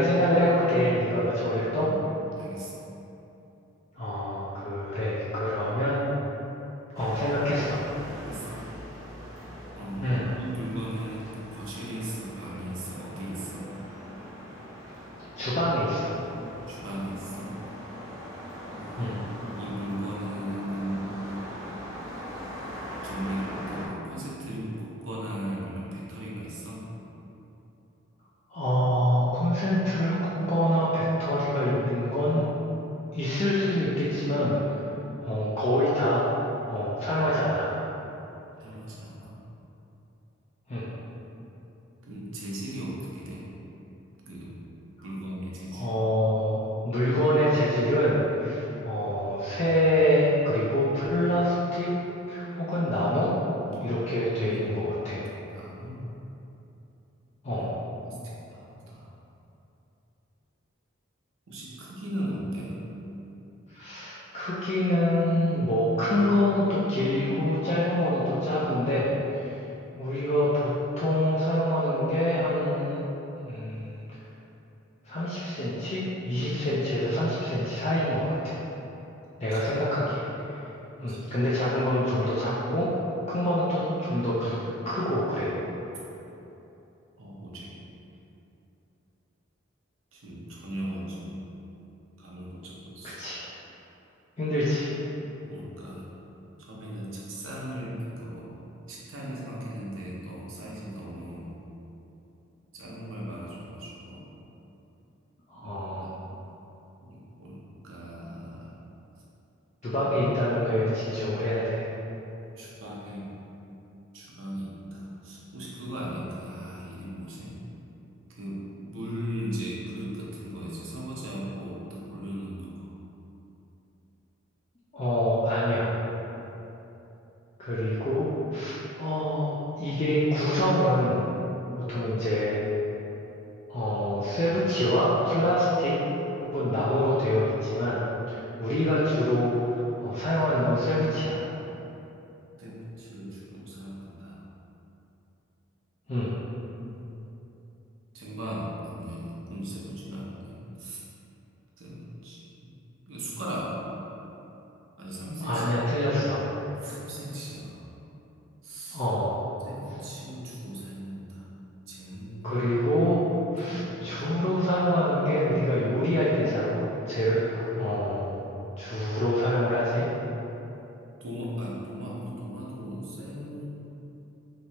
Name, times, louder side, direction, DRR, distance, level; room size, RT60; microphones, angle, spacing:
voice 1, 0.0-1.9 4.0-6.0 7.0-7.8 10.0-10.2 15.4-16.2 19.0-19.2 28.5-32.5 33.1-34.9 35.2-36.3 36.6-37.7 40.7-40.9 45.7-51.9 52.3-53.3 53.8-55.2 57.4-57.7 63.7-69.6 69.9-73.0 73.4-74.0 75.1-78.6 79.4-80.3 81.0-82.9 83.3-85.5 93.2-93.4 94.4-94.9 105.5-106.1 109.8-111.9 124.9-125.9 127.6-131.2 131.8-132.6 133.7-136.0 136.4-141.4 146.1-146.3 155.4-156.4 158.9-159.4 162.4-163.2 163.5-168.4 168.8-170.1, left 1 dB, 35° left, -9 dB, 0.4 m, -26 dB
voice 2, 2.4-2.8 8.2-8.7 9.7-13.7 16.7-17.5 18.7-21.1 23.0-26.9 38.6-39.4 42.0-43.5 44.3-44.6 45.0-45.9 54.5-54.7 55.0-55.2 55.5-56.1 57.5-57.7 58.0-59.1 61.5-62.8 79.5-79.6 81.0-81.5 87.2-87.7 90.1-91.3 92.2-93.2 95.4-96.1 96.6-98.5 98.9-101.5 102.7-104.3 105.5-106.3 107.0-108.8 109.9-110.1 112.6-113.3 114.1-117.6 118.3-122.9 142.6-144.4 146.6-147.2 148.1-151.0 151.8-152.7 153.1-153.8 155.0-155.6 156.8-158.1 158.6-159.0 159.6-161.5 161.9-162.7 163.6-164.3 171.2-173.6, equal, 75° right, -4 dB, 0.7 m, -38 dB
sound 1, 6.9-23.9, equal, 20° right, 0.7 m, -41 dB
3.1 x 3.0 x 2.8 m, 2.9 s
head